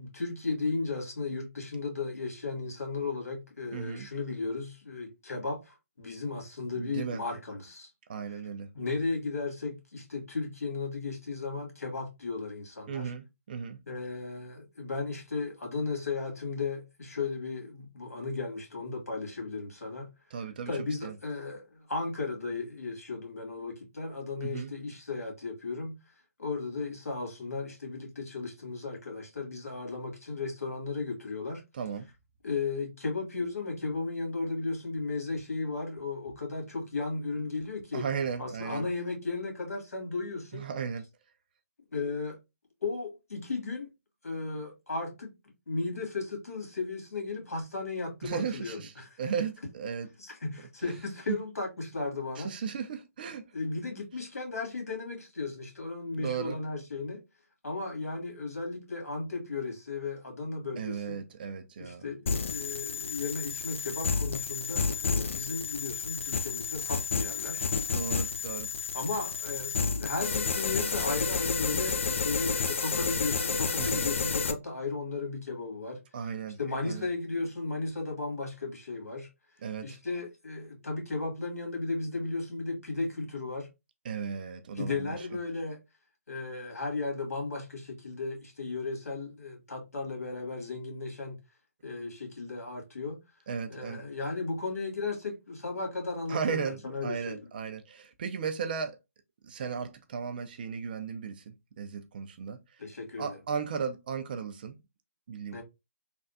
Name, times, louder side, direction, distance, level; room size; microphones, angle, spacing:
voice 1, 0.0-7.9 8.7-13.1 13.9-20.1 20.7-26.0 26.4-31.6 32.4-38.0 38.4-40.6 41.9-42.4 42.8-43.9 44.2-45.3 45.7-49.1 50.2-52.5 53.5-57.2 57.6-61.2 61.8-67.7 68.9-76.0 76.6-79.3 79.8-83.7 84.8-85.8 86.3-91.4 91.8-93.2 93.7-97.5 102.8-103.4 105.5-105.6, left 3 dB, 70° left, 1.8 m, -35 dB
voice 2, 3.7-4.1 6.8-7.2 8.1-8.7 12.9-13.8 20.3-20.7 21.0-21.1 24.4-24.7 31.7-32.1 37.9-38.9 40.5-41.1 48.2-48.9 49.2-50.1 50.8-51.0 51.3-51.4 52.4-53.5 56.2-56.6 60.8-62.1 67.9-68.7 73.8-74.1 76.1-76.6 76.8-77.1 79.6-80.0 84.0-85.3 93.5-94.0 96.3-99.0 99.4-102.6 103.2-104.8 105.3-105.6, right 6 dB, 35° right, 0.4 m, -35 dB
sound 1, 62.3-74.5, left 5 dB, 55° left, 0.5 m, -31 dB
3.4 x 2.2 x 2.5 m
figure-of-eight pair, 145°, 8 cm